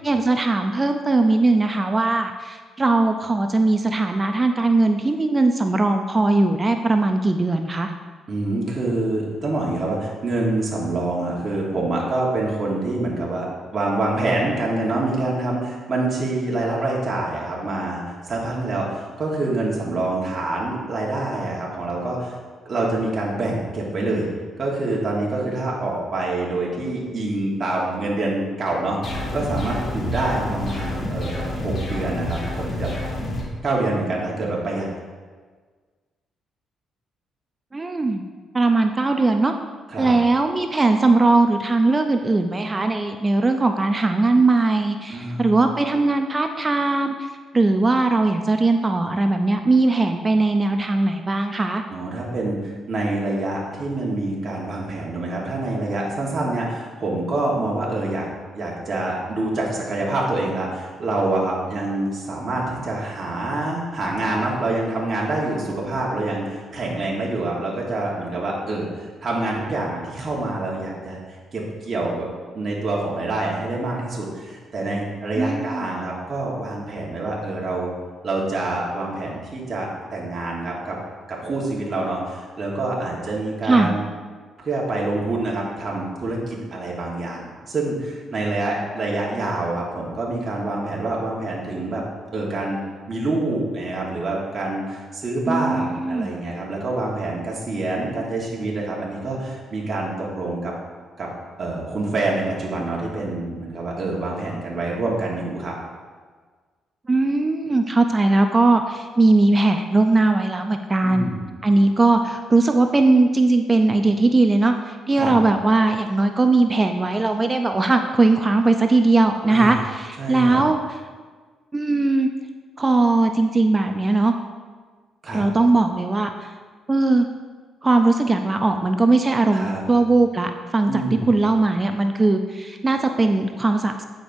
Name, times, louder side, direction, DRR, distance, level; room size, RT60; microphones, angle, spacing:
voice 1, 0.0-7.9 37.7-38.2 38.5-39.5 40.0-47.3 47.5-51.8 75.4-75.9 83.6-83.9 95.5-96.3 107.1-111.3 111.6-121.0 121.7-122.3 122.8-124.3 125.3-126.5 126.9-127.3 127.8-134.0, right 2 dB, 25° right, 6 dB, 0.4 m, -19 dB
voice 2, 8.3-13.5 13.7-22.4 22.6-24.3 24.6-32.9 33.6-34.9 39.9-40.1 45.1-45.6 51.9-58.2 58.5-71.2 71.5-72.3 72.5-77.9 78.2-81.0 81.3-84.0 84.6-92.0 92.3-92.8 93.1-100.7 101.2-101.3 101.6-105.7 111.0-111.4 115.2-115.3 119.5-119.9 120.2-120.6 125.2-125.4 129.5-129.8 130.9-131.3, right 2 dB, 40° right, -3 dB, 1.2 m, -26 dB
sound 1, 29.0-33.4, left 1 dB, 45° left, 1.9 m, -28 dB
8.9 x 5.0 x 2.6 m, 1.5 s
cardioid pair, 90°, 0 cm